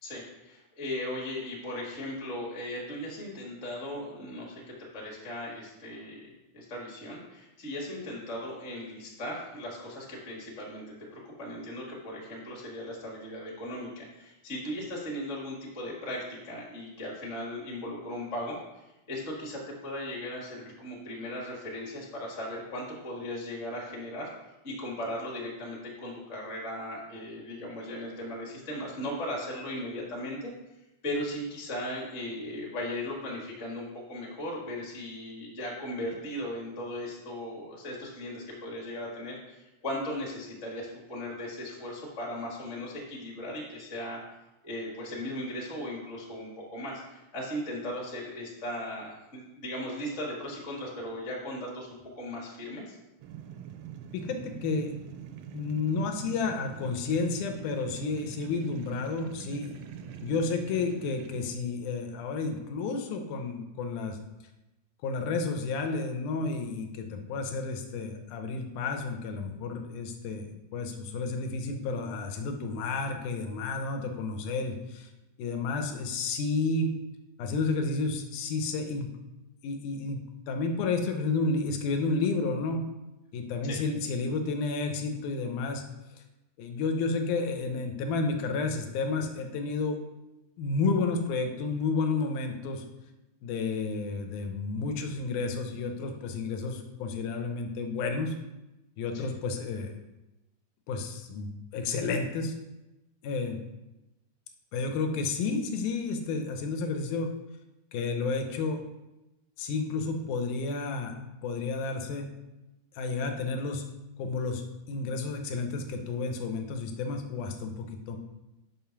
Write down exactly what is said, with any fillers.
Sí. Eh, oye, y por ejemplo, eh, ¿tú ya has intentado, no sé qué te parezca, este, esta visión, si ya has intentado enlistar las cosas que principalmente te preocupan? Entiendo que, por ejemplo, sería la estabilidad económica. Si tú ya estás teniendo algún tipo de práctica y que al final involucró un pago, esto quizá te pueda llegar a servir como primeras referencias para saber cuánto podrías llegar a generar y compararlo directamente con tu carrera, eh, digamos, ya en el tema de sistemas. No para hacerlo inmediatamente, pero sí quizá, eh, vaya a irlo planificando un poco mejor, ver si ya convertido en todo esto, o sea, estos clientes que podrías llegar a tener, cuánto necesitarías tú poner de ese esfuerzo para más o menos equilibrar y que sea, eh, pues, el mismo ingreso o incluso un poco más. ¿Has intentado hacer esta, digamos, lista de pros y contras, pero ya con datos un poco más firmes? Fíjate que no hacía a conciencia, pero sí, sí he vislumbrado, sí. Yo sé que, que, que si eh, ahora incluso con, con las, con las redes sociales, ¿no? Y, y que te puede hacer este, abrir paso, aunque a lo mejor este, pues, suele ser difícil, pero haciendo tu marca y demás, dándote a conocer y demás, eh, sí, haciendo los ejercicios, sí sé, y, y- y también por esto escribiendo un, li- escribiendo un libro, ¿no? Y también si Sí, el, si el libro tiene éxito y demás, eh, yo, yo sé que en el tema de mi carrera de sistemas he tenido muy buenos proyectos, muy buenos momentos de, de muchos ingresos y otros pues ingresos considerablemente buenos y otros sí, pues, eh, pues excelentes. Eh, pero yo creo que sí, sí, sí, este, haciendo ese ejercicio que lo he hecho, sí incluso podría, podría darse a llegar a tener los, como los ingresos excelentes que tuve en su momento en sistemas o hasta un poquito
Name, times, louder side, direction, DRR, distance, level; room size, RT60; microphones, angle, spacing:
voice 1, 0.0-6.2 6.5-24.3 24.6-30.5 31.0-44.2 44.6-51.9 52.1-53.0 83.6-83.8, left 1 dB, 35° left, -3 dB, 1.3 m, -37 dB
sound 1, 53.2-61.5, right 9 dB, 80° right, 1.5 m, -44 dB
voice 2, 54.1-54.9 55.5-59.8 60.2-64.2 65.0-75.1 75.4-76.9 77.4-79.1 79.6-80.2 80.5-82.8 83.3-85.8 86.6-90.0 90.6-92.8 93.4-98.3 99.0-100.0 100.9-102.5 103.2-103.6 104.7-107.3 107.9-108.8 109.6-111.2 111.4-112.3 113.0-113.9 114.2-118.2, left 4 dB, 90° left, 5 dB, 2.3 m, -31 dB
5.6 x 5.4 x 5.8 m, 0.98 s
omnidirectional pair, 3.4 m